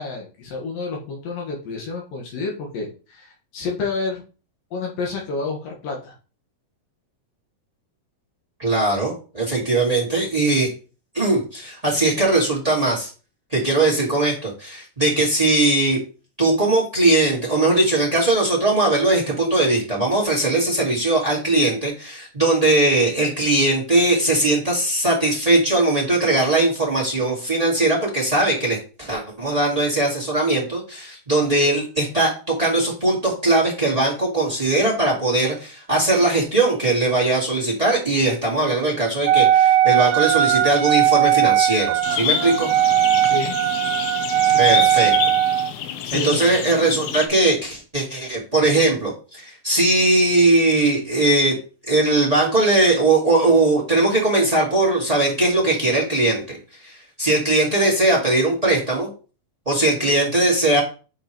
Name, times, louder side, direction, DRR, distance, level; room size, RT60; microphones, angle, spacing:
voice 1, 0.0-4.2 4.7-6.1 43.2-43.6 44.5-44.9 46.1-46.4, left 4 dB, 70° left, -1 dB, 2.9 m, -29 dB
voice 2, 8.6-10.7 11.1-13.1 13.5-16.0 16.4-42.7 44.6-45.3 46.1-51.5 51.9-56.6 56.8-59.1 59.6-60.8, right 2 dB, 35° right, -3 dB, 0.5 m, -20 dB
Wind instrument woodwind instrument, 39.3-45.7, right 12 dB, 90° right, 2.5 m, -18 dB
sound 1, 42.0-47.3, left 8 dB, 85° left, 2.6 m, -27 dB
8.9 x 4.8 x 3.0 m, 0.36 s
omnidirectional pair, 4.4 m